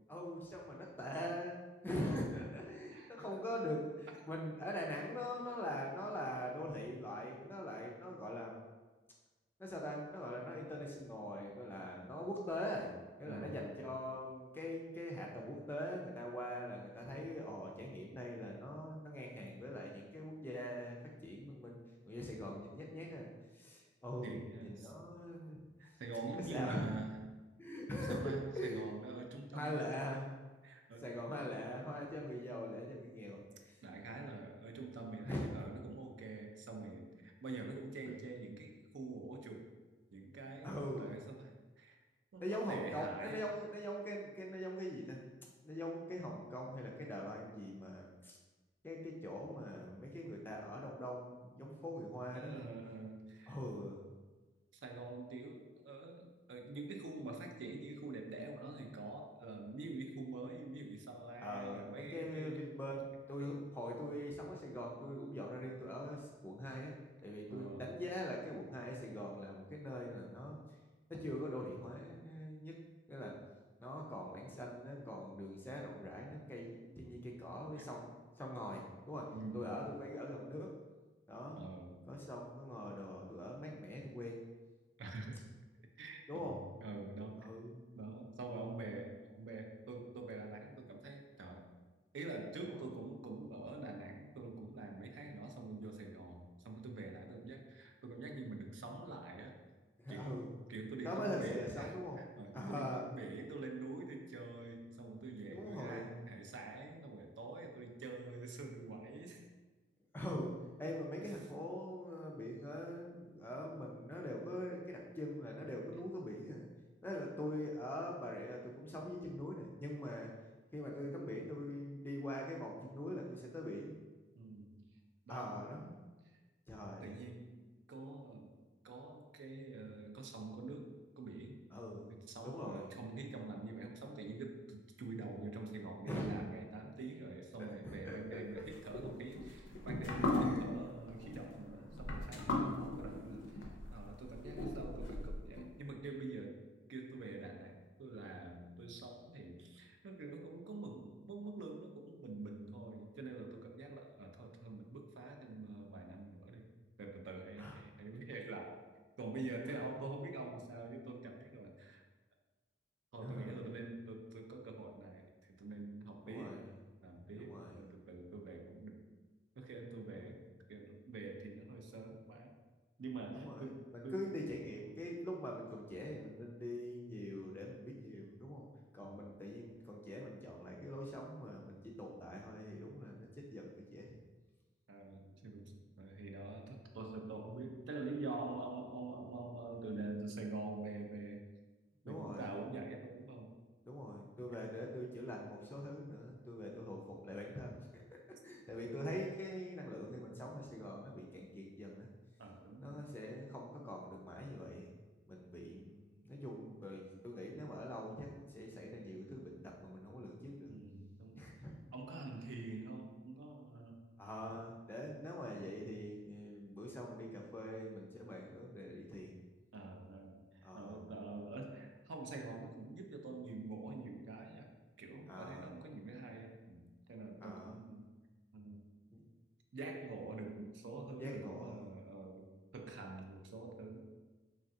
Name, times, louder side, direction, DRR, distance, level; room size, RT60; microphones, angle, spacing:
voice 1, 0.1-1.6 1.8-8.6 9.6-12.9 13.2-21.8 22.1-25.6 26.3-26.8 27.6-29.1 29.5-30.3 31.0-33.4 33.6-33.8 35.3-35.5 38.1-38.2 40.6-41.1 42.4-45.2 45.6-48.4 48.8-52.5 53.5-54.0 61.4-67.0 67.2-70.6 71.1-72.8 73.1-73.3 73.8-78.1 78.4-79.3 79.5-80.7 81.3-81.6 82.1-84.4 86.3-86.6 87.4-87.8 92.7-92.8 100.0-100.5 101.0-102.2 102.5-103.0 105.5-106.1 110.1-110.5 110.8-116.7 117.0-120.3 120.7-124.0 125.3-125.9 126.7-127.1 131.7-132.1 132.4-132.9 136.1-136.3 137.8-138.4 140.1-140.7 141.6-142.0 142.5-142.8 144.4-144.6 157.6-157.8 159.8-159.9 163.2-163.6 166.3-166.7 167.4-167.8 173.3-178.7 178.9-184.2 192.0-192.5 193.8-198.0 198.4-202.1 202.8-204.9 205.3-210.7 211.4-211.7 214.2-219.4 220.6-221.0 225.3-225.7 227.4-227.7 229.1-229.3 231.2-231.8, equal, 10° left, -1 dB, 0.3 m, -44 dB
voice 2, 2.9-3.4 13.3-13.7 24.2-24.9 25.8-27.3 28.1-29.9 30.6-31.1 33.8-39.7 40.1-41.5 41.8-42.0 42.3-43.6 52.3-53.6 54.8-62.6 63.4-63.5 67.5-67.9 77.8-77.9 79.3-79.8 81.6-82.1 85.0-85.4 86.0-87.5 88.0-91.7 92.1-99.6 100.1-109.5 111.2-111.3 115.9-116.0 124.3-124.9 125.3-125.7 127.0-127.6 127.9-128.5 128.8-131.6 132.1-146.6 146.9-156.7 157.0-158.9 159.2-162.0 163.1-166.6 167.0-169.1 169.6-172.5 173.0-174.3 179.0-179.4 184.9-191.4 192.0-193.5 202.4-203.0 210.7-211.5 211.9-214.0 219.7-224.7 225.0-228.1 228.5-228.9 229.7-232.5 232.7-234.1, right 3 dB, 70° right, 3 dB, 0.4 m, -47 dB
sound 1, 138.6-145.6, left 2 dB, 85° left, 0.5 m, -39 dB
3.1 x 2.4 x 2.6 m, 1.2 s
head